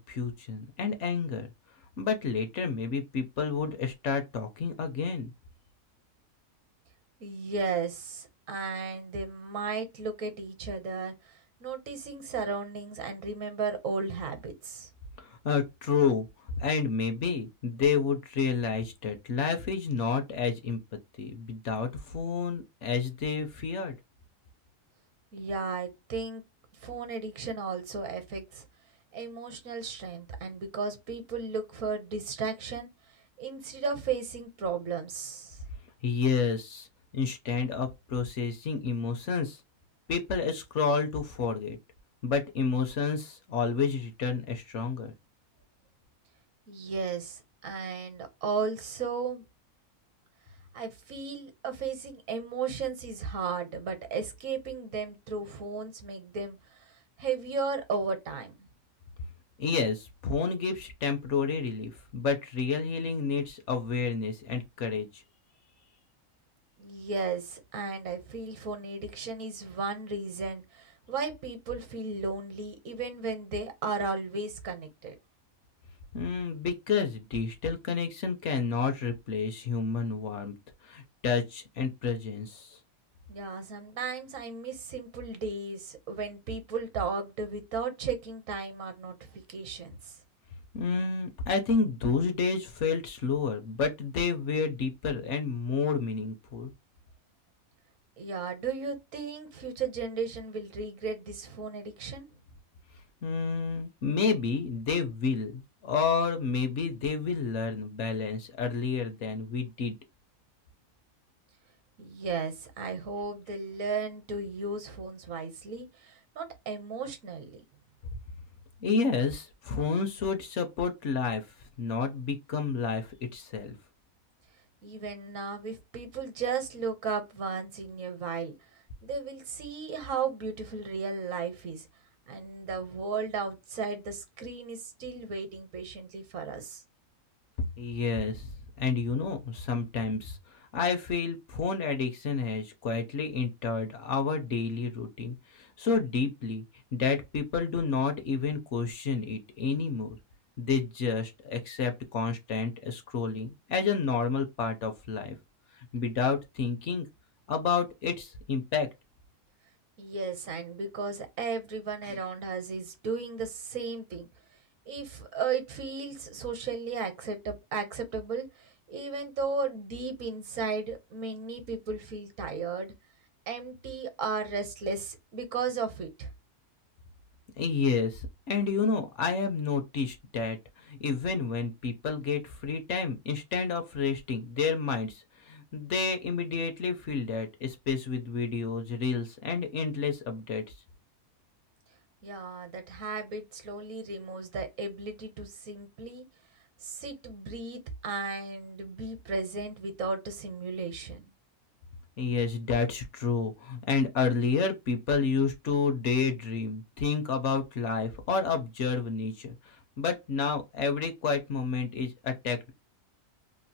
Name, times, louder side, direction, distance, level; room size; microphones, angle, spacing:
voice 1, 0.0-1.5 2.0-5.3 15.2-16.3 16.5-20.8 21.2-23.9 36.0-36.9 37.1-39.6 40.1-41.8 42.2-45.1 59.6-65.2 76.1-80.5 80.8-82.8 90.7-96.7 103.2-110.0 118.1-118.2 118.8-121.4 121.8-123.7 137.8-138.5 138.8-140.4 140.7-146.6 146.9-150.2 150.6-155.4 155.8-157.1 157.5-158.9 162.0-162.2 177.6-190.6 202.2-212.7, left 5 dB, 65° left, 0.9 m, -30 dB
voice 2, 7.2-14.9 25.3-26.4 26.8-28.6 29.1-32.9 33.4-35.6 46.7-49.4 50.7-56.6 57.2-58.5 66.8-75.1 83.3-90.1 98.2-102.3 112.0-117.6 124.8-128.5 129.0-131.9 132.3-136.8 160.0-164.3 164.9-172.9 173.5-176.3 192.2-196.2 196.8-201.3, right 4 dB, 70° right, 1.1 m, -35 dB
3.0 x 2.3 x 2.7 m
omnidirectional pair, 1.5 m